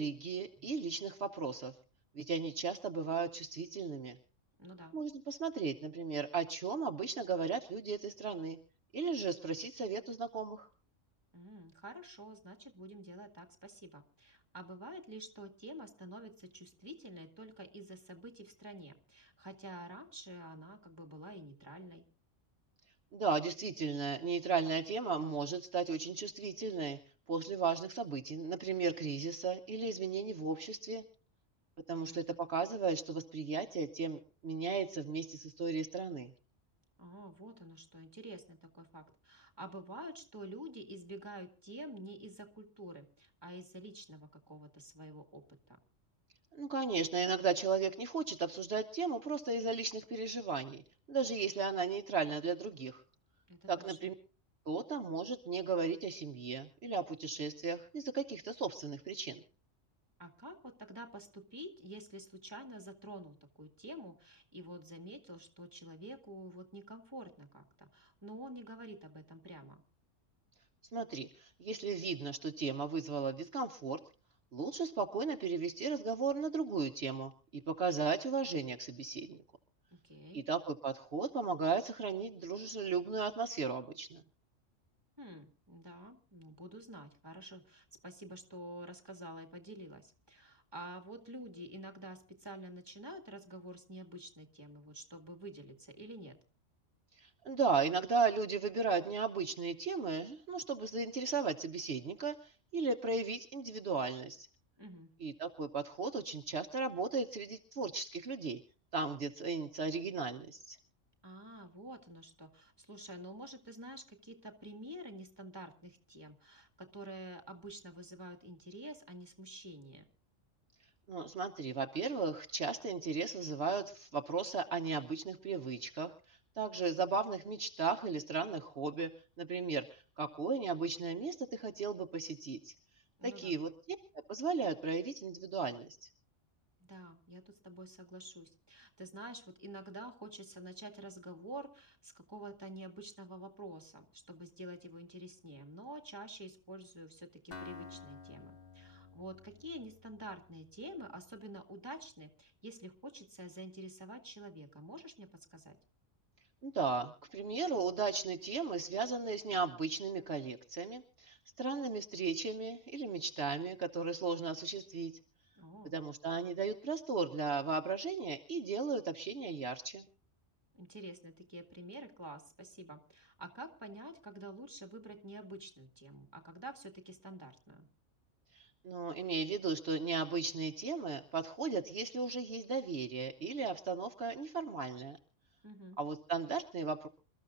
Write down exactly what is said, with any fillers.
религии и личных вопросов, ведь они часто бывают чувствительными. Ну да. Можно посмотреть, например, о чем обычно говорят люди этой страны, или же спросить совет у знакомых. М, хорошо, значит, будем делать так, спасибо. А бывает ли, что тема становится чувствительной только из-за событий в стране, хотя раньше она как бы была и нейтральной? Да, действительно, нейтральная тема может стать очень чувствительной после важных событий, например, кризиса или изменений в обществе, потому что это показывает, что восприятие тем меняется вместе с историей страны. А, вот оно что, интересный такой факт. А бывает, что люди избегают тем не из-за культуры, а из-за личного какого-то своего опыта. Ну, конечно, иногда человек не хочет обсуждать тему просто из-за личных переживаний, даже если она нейтральна для других. Это Так, точно. например, кто-то может не говорить о семье или о путешествиях из-за каких-то собственных причин. А как вот тогда поступить, если случайно затронул такую тему и вот заметил, что человеку вот некомфортно как-то, но он не говорит об этом прямо? Смотри, если видно, что тема вызвала дискомфорт, лучше спокойно перевести разговор на другую тему и показать уважение к собеседнику. И Окей. такой подход помогает сохранить дружелюбную атмосферу обычно. Хм, да, ну буду знать. Хорошо, спасибо, что рассказала и поделилась. А вот люди иногда специально начинают разговор с необычной темы, вот чтобы выделиться или нет? Да, иногда люди выбирают необычные темы, ну, чтобы заинтересовать собеседника или проявить индивидуальность. Мгм. И такой подход очень часто работает среди творческих людей, там, где ценится оригинальность. А, вот оно что. Слушай, ну может ты знаешь какие-то примеры нестандартных тем, которые обычно вызывают интерес, а не смущение? Ну, смотри, во-первых, часто интерес вызывают вопросы о необычных привычках, также забавных мечтах или странных хобби. Например, какое необычное место ты хотел бы посетить? Ну да. Такие вот темы позволяют проявить индивидуальность. Да, я тут с тобой соглашусь. Ты знаешь, вот иногда хочется начать разговор с какого-то необычного вопроса, чтобы сделать его интереснее, но чаще использую все-таки привычные темы. Вот какие нестандартные темы особенно удачны, если хочется заинтересовать человека? Можешь мне подсказать? Да, к примеру, удачные темы, связанные с необычными коллекциями, странными встречами или мечтами, которые сложно осуществить, О, потому что они дают простор для воображения и делают общение ярче. интересные такие примеры, класс, спасибо. А как понять, когда лучше выбрать необычную тему, а когда все-таки стандартную? Но имея в виду, что необычные темы подходят, если уже есть доверие или обстановка неформальная. Мгм. А вот стандартные вопросы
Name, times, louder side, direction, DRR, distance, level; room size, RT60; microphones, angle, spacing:
voice 1, 0.0-1.7 2.1-4.2 4.9-8.6 8.9-10.7 23.1-27.0 27.3-31.0 31.9-32.2 32.5-36.3 46.5-50.8 51.1-53.0 53.7-54.1 54.7-59.4 70.9-74.0 74.5-79.4 80.3-84.2 97.2-104.5 105.2-108.6 108.9-110.8 121.1-129.1 129.4-132.7 133.2-133.7 134.3-136.1 156.6-165.1 165.9-170.1 178.5-185.2 186.0-187.1, right 5 dB, 60° right, 6 dB, 1.2 m, -36 dB
voice 2, 4.6-5.0 11.3-22.0 31.9-32.4 37.0-45.8 53.5-54.1 60.2-69.8 79.9-80.4 85.2-96.4 104.8-105.1 111.2-120.1 133.2-133.6 136.8-155.8 165.6-165.9 170.7-177.9 185.6-186.0, right 1 dB, 20° right, 4 dB, 2.2 m, -49 dB
Acoustic guitar, 147.5-151.4, left 4 dB, 50° left, 1.6 m, -52 dB
27.5 x 14.0 x 2.5 m, 0.37 s
omnidirectional pair, 1.3 m